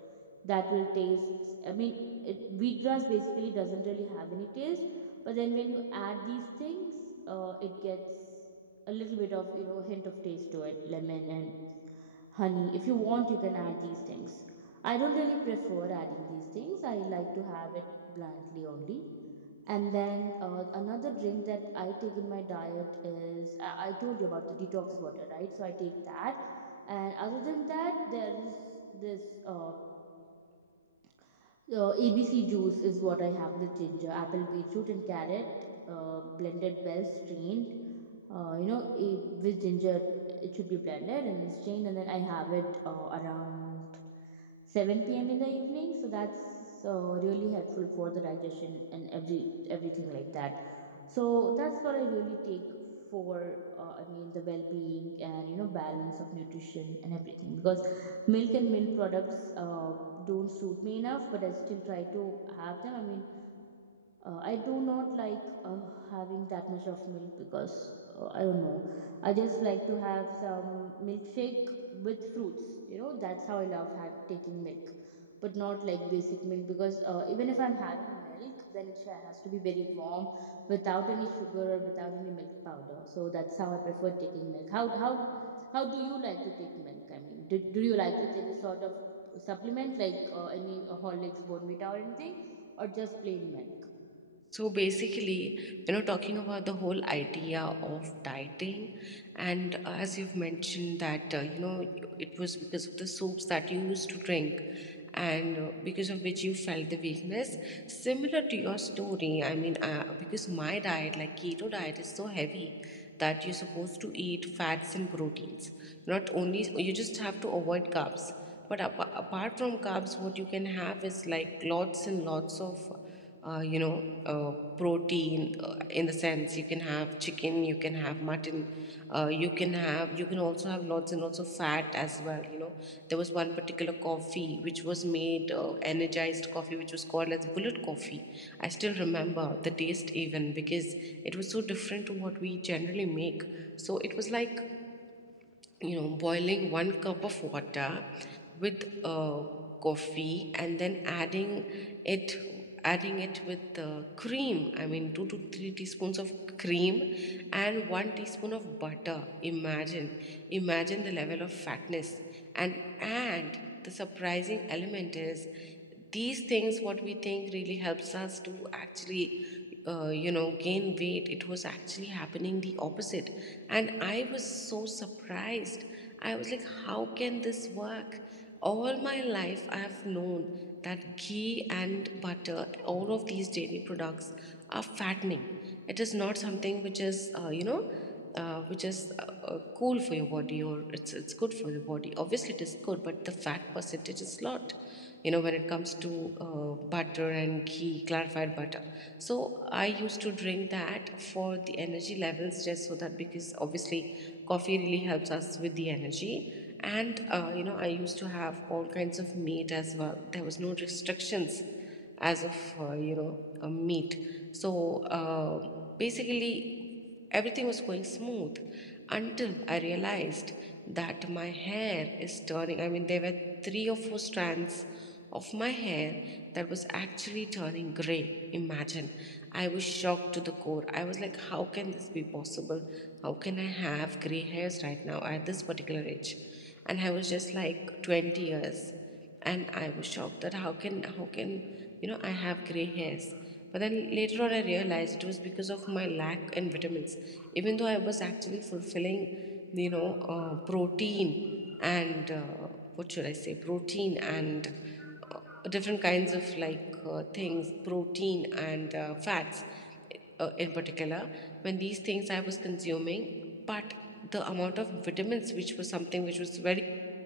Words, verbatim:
that will taste, I mean, it, wheatgrass basically doesn't really have any taste, but then when you add these things, uh, it gets a little bit of, you know, hint of taste to it, lemon and honey. If you want, you can add these things. I don't really prefer adding these things. I like to have it blandly only. And then uh, another drink that I take in my diet is, I, I told you about the detox water, right? So I take that. And other than that, there is this uh, uh, A B C juice is what I have with ginger, apple, beetroot, and carrot, uh, blended well, strained. Uh, you know, i- with ginger, it should be blended and then strained, and then I have it uh, around seven p m in the evening. So that's uh, really helpful for the digestion and every everything like that. So that's what I really take for, uh, I mean, the well-being and, you know, balance of nutrition and everything. Because milk and milk products uh, don't suit me enough, but I still try to have them. I mean, uh, I do not like uh, having that much of milk because uh, I don't know. I just like to have some milkshake with fruits. You know, that's how I love ha- taking milk, but not like basic milk because uh, even if I'm having milk, then it sha- has to be very warm, without any sugar or without any milk powder. So that's how I prefer taking milk. How how how do you like to take milk? I mean, do, do you like with any sort of supplement like uh, any Horlicks, Bonvita, or anything, or just plain milk? So basically, you know, talking about the whole idea of dieting, and uh, as you've mentioned that, uh, you know, it was because of the soups that you used to drink, and uh, because of which you felt the weakness. Similar to your story, I mean, uh, because my diet, like keto diet, is so heavy that you're supposed to eat fats and proteins. Not only, you just have to avoid carbs. But apa- apart from carbs, what you can have is like lots and lots of uh, you know, uh, protein uh, in the sense you can have chicken, you can have mutton, uh, you can have, you can also have lots and lots of fat as well. You know, there was one particular coffee which was made, uh, energized coffee, which was called as bullet coffee. I still remember the taste even because it was so different to what we generally make. So it was like, you know, boiling one cup of water with uh, coffee and then adding it adding it with uh, cream. I mean, two to three teaspoons of cream and one teaspoon of butter. Imagine imagine the level of fatness. And and the surprising element is these things, what we think really helps us to actually uh, you know, gain weight, it was actually happening the opposite. And I was so surprised. I was like, how can this work? All my life I have known that ghee and butter, all of these dairy products, are fattening. It is not something which is uh, you know uh, which is uh, uh, cool for your body, or it's it's good for your body. Obviously it is good, but the fat percentage is lot, you know, when it comes to uh, butter and ghee, clarified butter. So I used to drink that for the energy levels, just so that, because obviously coffee really helps us with the energy. And uh, you know, I used to have all kinds of meat as well. There was no restrictions as of uh, you know, uh, meat. So uh, basically everything was going smooth until I realized that my hair is turning. I mean, there were three or four strands of my hair that was actually turning gray. Imagine. I was shocked to the core. I was like, how can this be possible? How can I have gray hairs right now at this particular age? And I was just like twenty years. And I was shocked that how can how can you know, I have gray hairs. But then later on I realized it was because of my lack in vitamins. Even though I was actually fulfilling, you know, uh, protein and uh, what should I say, protein and uh, different kinds of like uh, things, protein and uh, fats uh, in particular. When these things I was consuming, but the amount of vitamins, which was something which was very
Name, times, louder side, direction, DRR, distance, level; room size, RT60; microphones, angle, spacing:
voice 1, 0.4-1.9 2.2-4.8 5.2-6.9 7.3-8.0 8.9-11.5 12.0-19.0 19.7-26.3 26.9-28.6 28.9-29.7 31.4-35.5 35.9-37.7 38.3-40.0 40.5-43.9 44.4-44.5 44.7-46.3 46.8-52.6 53.1-63.2 64.2-65.4 65.6-71.5 71.9-74.8 75.1-75.2 75.4-85.3 85.7-88.9 89.3-92.3 92.8-93.7, right 6 dB, 30° right, 2 dB, 1.9 m, -34 dB
voice 2, 94.5-118.3 118.7-122.9 123.4-144.5 145.8-148.8 149.0-149.5 149.8-156.3 156.6-163.5 163.8-165.7 166.1-169.6 169.8-178.0 178.3-180.5 180.8-215.7 216.0-216.6 217.3-223.4 223.6-237.8 238.0-238.9 239.4-241.6 242.0-249.3 249.7-259.9 260.4-263.3 263.7-263.8 264.3-266.8, equal, ahead, 5 dB, 1.8 m, -34 dB
30.0 x 22.0 x 6.6 m, 2.4 s
figure-of-eight pair, 130°, 0 cm